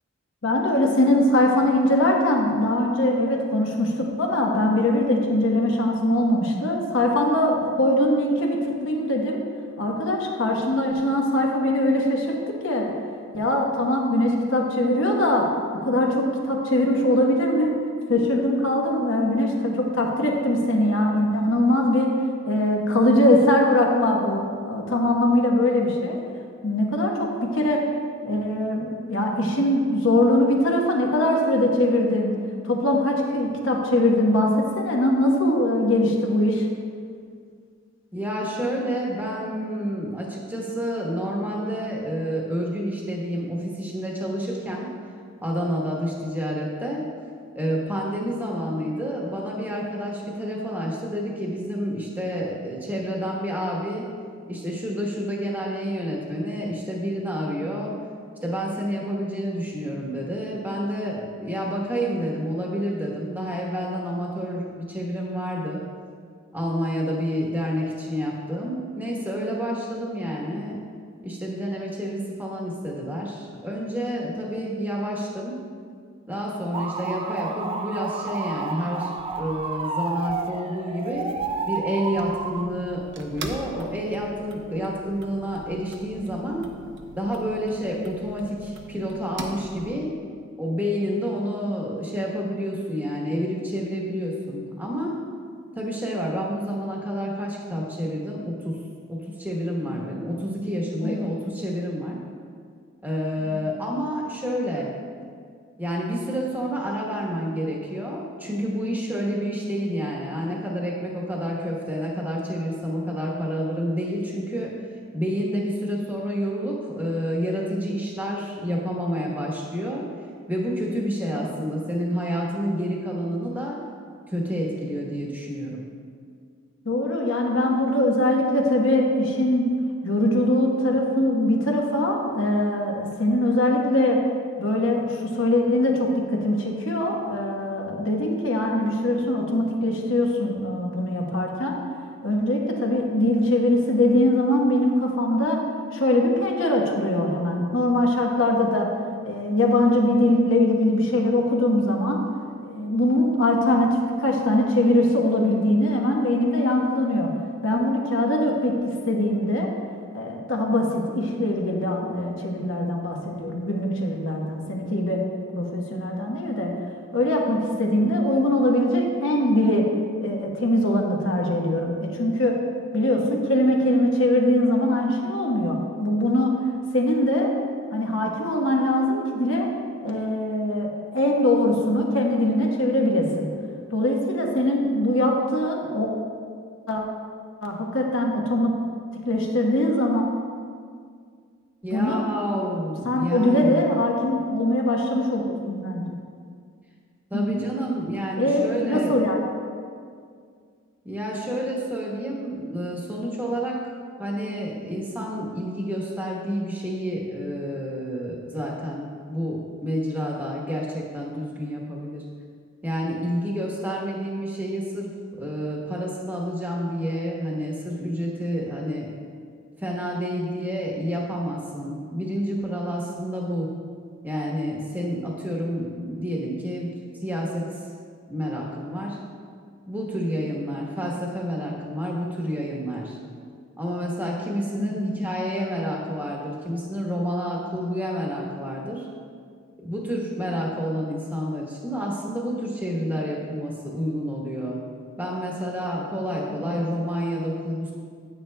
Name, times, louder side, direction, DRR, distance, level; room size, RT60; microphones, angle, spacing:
voice 1, 0.4-9.4 9.8-12.3 12.6-12.9 13.3-15.4 15.8-17.7 18.1-22.1 22.4-26.2 26.6-27.8 28.2-32.3 32.6-36.7 101.0-101.3 103.4-103.7 126.8-129.7 130.0-134.2 134.6-141.8 142.2-145.6 145.9-148.9 149.2-152.2 152.6-157.3 157.6-159.7 160.1-165.2 165.5-166.7 167.1-169.8 170.2-172.6 172.9-176.5 176.9-177.5 177.9-179.7 180.0-183.5 183.9-186.1 186.9-187.0 187.6-188.7 189.3-190.2 191.9-192.2 193.0-196.1 197.3-197.6 198.4-199.4 234.8-235.2 246.5-246.7, left 1 dB, 75° left, 0 dB, 1.1 m, -22 dB
voice 2, 38.1-44.9 45.4-47.1 47.5-54.1 54.5-57.9 58.4-65.8 66.5-70.8 71.2-75.6 76.3-79.1 79.4-81.3 81.7-86.7 87.1-90.1 90.6-95.2 95.8-98.8 99.1-102.2 103.0-104.9 105.8-114.7 115.1-120.0 120.5-123.8 124.3-125.8 191.8-193.8 197.3-199.1 201.0-203.8 204.2-212.2 212.8-219.1 219.8-223.7 224.2-226.9 227.2-227.8 228.3-229.2 229.9-233.2 233.8-239.0 239.8-244.8 245.2-247.9, equal, 10° right, -3 dB, 1.1 m, -29 dB
sound 1, 76.7-82.7, right 4 dB, 30° right, 0.3 m, -30 dB
sound 2, 82.1-89.9, right 3 dB, 60° right, 0.7 m, -42 dB
9.6 x 8.6 x 2.2 m, 2.1 s
head